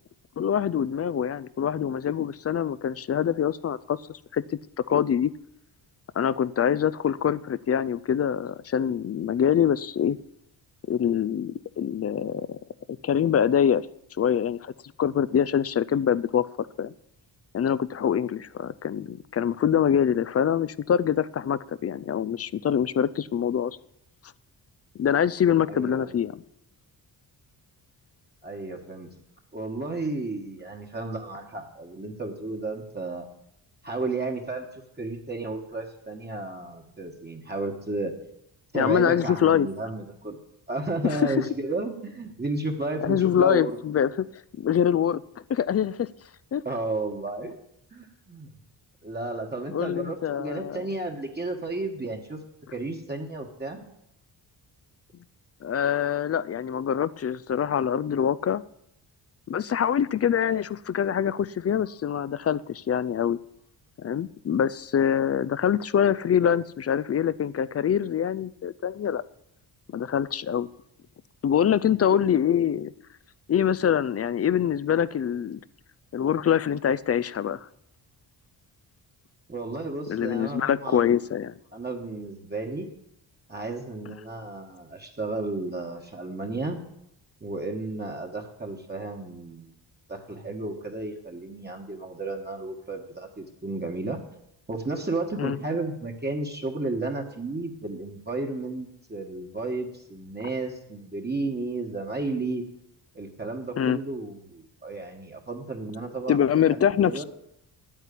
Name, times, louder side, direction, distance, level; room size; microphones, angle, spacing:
voice 1, 0.4-4.0 4.3-4.4 4.9-5.3 6.2-10.2 10.9-12.6 13.0-13.9 14.2-14.7 15.0-16.9 17.5-23.8 25.0-26.4 38.7-39.7 41.0-41.3 43.0-44.3 44.5-45.2 45.5-46.1 46.5-46.6 49.7-50.8 55.6-58.6 59.5-63.4 64.0-69.2 69.9-70.7 71.4-72.9 73.5-75.6 76.1-77.7 80.1-81.5 95.4-95.6 103.8-104.0 106.3-107.2, left 8 dB, 35° left, 0.4 m, -24 dB
voice 2, 25.7-26.2 28.4-29.1 29.5-33.3 33.8-38.1 38.7-40.4 40.7-43.8 46.6-47.6 47.9-48.5 49.0-52.4 52.7-53.8 79.5-81.2 81.7-82.9 83.5-86.8 87.4-89.7 90.1-94.2 94.7-102.6 103.1-107.2, right 2 dB, 25° right, 1.4 m, -33 dB
9.8 x 9.1 x 8.4 m
wide cardioid pair, 120°, 43 cm